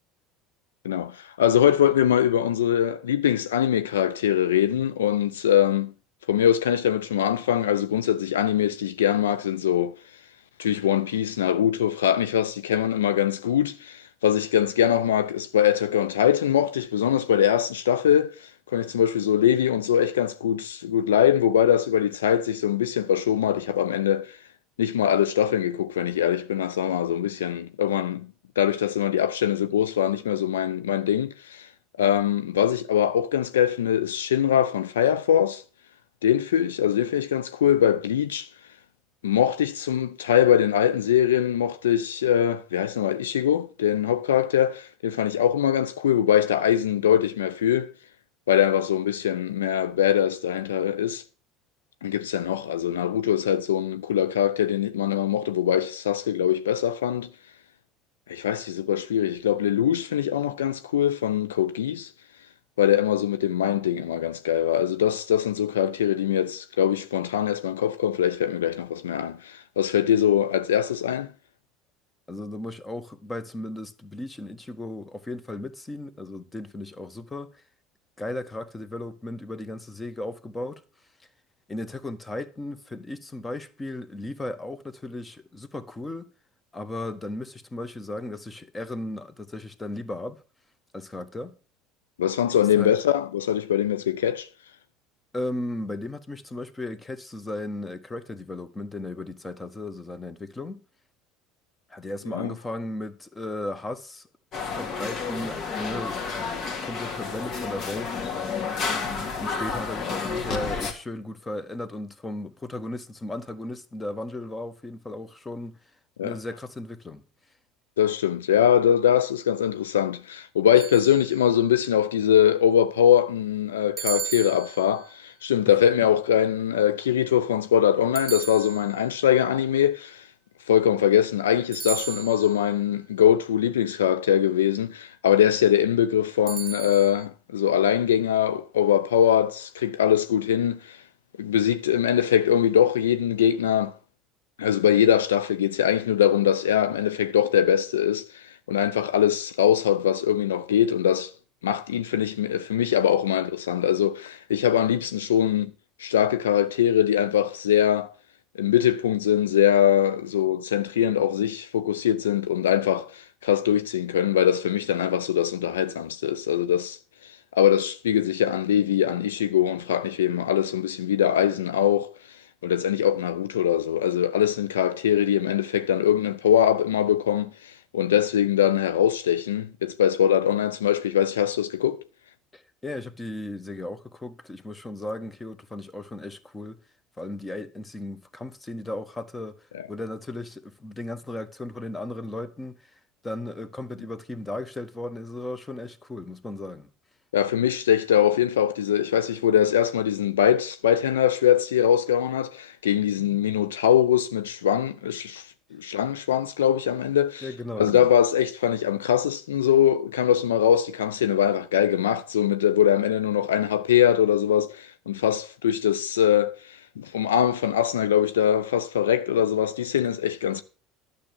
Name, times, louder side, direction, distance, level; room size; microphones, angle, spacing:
voice 1, 0.8-5.9 6.3-9.9 10.6-24.4 24.8-31.7 32.0-35.6 36.2-38.5 39.2-47.9 48.5-51.2 52.0-57.3 58.3-62.1 62.8-71.3 92.2-94.5 102.3-102.5 116.2-116.4 118.0-130.3 130.7-141.0 141.4-143.9 144.6-151.3 151.6-155.7 156.0-158.1 158.6-167.0 167.5-172.1 172.6-182.0 189.7-189.9 197.3-207.5 207.8-220.6, left 10 dB, 75° left, 0.5 m, -22 dB
voice 2, 72.3-77.6 78.2-80.8 81.7-86.3 86.7-90.4 90.9-91.6 92.5-93.0 95.3-100.8 101.9-104.3 104.7-106.3 106.8-108.5 109.4-115.8 116.2-117.2 182.5-186.8 187.2-189.6 189.9-192.9 193.2-196.9 207.4-208.1, left 2 dB, 15° left, 1.4 m, -35 dB
sound 1, 104.5-110.9, left 5 dB, 45° left, 2.4 m, -30 dB
sound 2, 120.8-121.7 124.0-125.2 128.2-129.2 131.7-132.7 136.5-137.3, right 10 dB, 35° right, 0.9 m, -36 dB
12.0 x 6.9 x 7.2 m
figure-of-eight pair, 65°, 0 cm